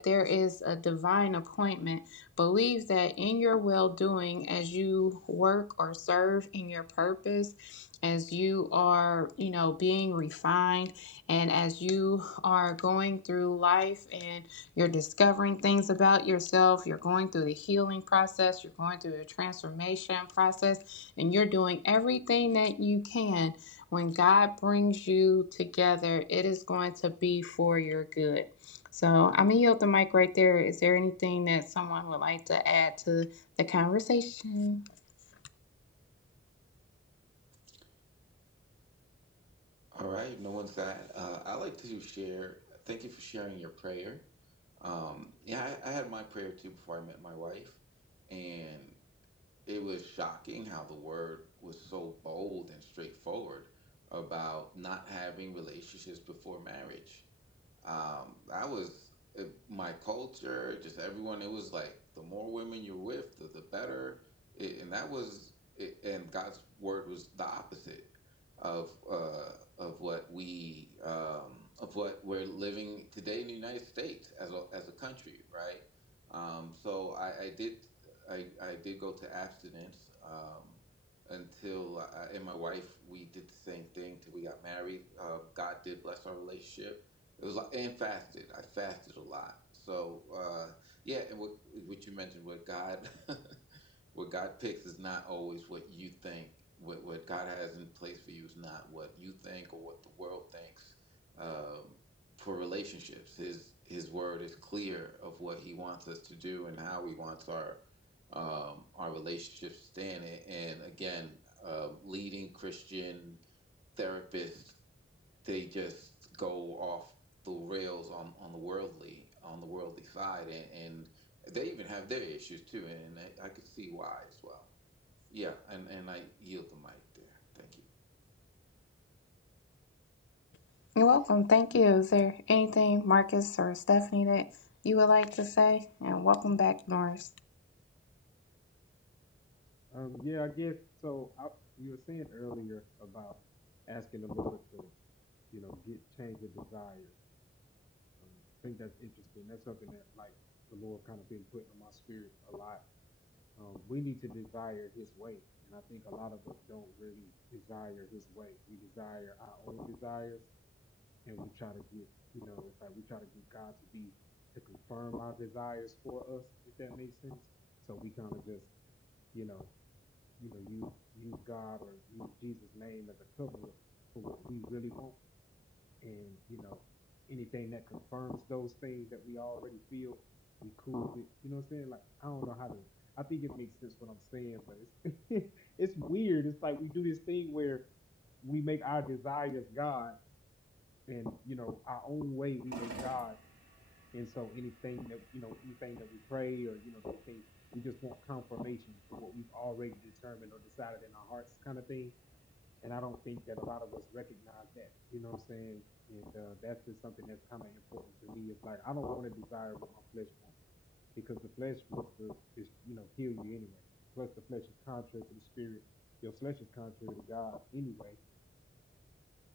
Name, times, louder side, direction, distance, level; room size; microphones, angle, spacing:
voice 1, 0.0-23.5 23.9-33.3 33.6-34.8 131.0-134.5 134.8-137.3, left 5 dB, 80° left, 0.5 m, -28 dB
voice 2, 39.9-44.2 44.8-47.7 48.3-48.9 49.7-53.7 54.1-57.2 57.8-64.2 64.5-65.5 65.8-68.0 68.6-75.8 76.3-77.8 78.0-80.8 81.2-87.0 87.4-96.5 96.8-100.9 101.3-101.9 102.4-107.8 108.3-113.4 114.0-114.7 115.4-116.1 116.4-117.1 117.4-121.1 121.4-124.6 125.3-127.8, right 2 dB, 35° right, 1.8 m, -42 dB
voice 3, 139.9-140.7 141.0-141.5 141.8-143.3 143.9-144.9 145.5-147.1 148.2-150.3 150.7-152.8 153.6-155.4 155.7-160.4 161.3-162.1 162.3-164.1 164.7-166.4 166.8-167.4 167.9-168.6 169.3-169.7 170.4-173.7 174.2-175.1 176.0-176.8 177.3-180.2 180.6-182.8 183.2-187.8 188.4-190.1 191.1-193.4 194.1-197.4 197.7-202.1 202.8-205.8 206.1-210.5 211.3-213.8 214.2-215.8 216.2-218.2, left 2 dB, 20° left, 0.4 m, -43 dB
sound 1, 192.6-211.3, right 2 dB, 70° right, 3.0 m, -57 dB
19.5 x 8.0 x 2.5 m
head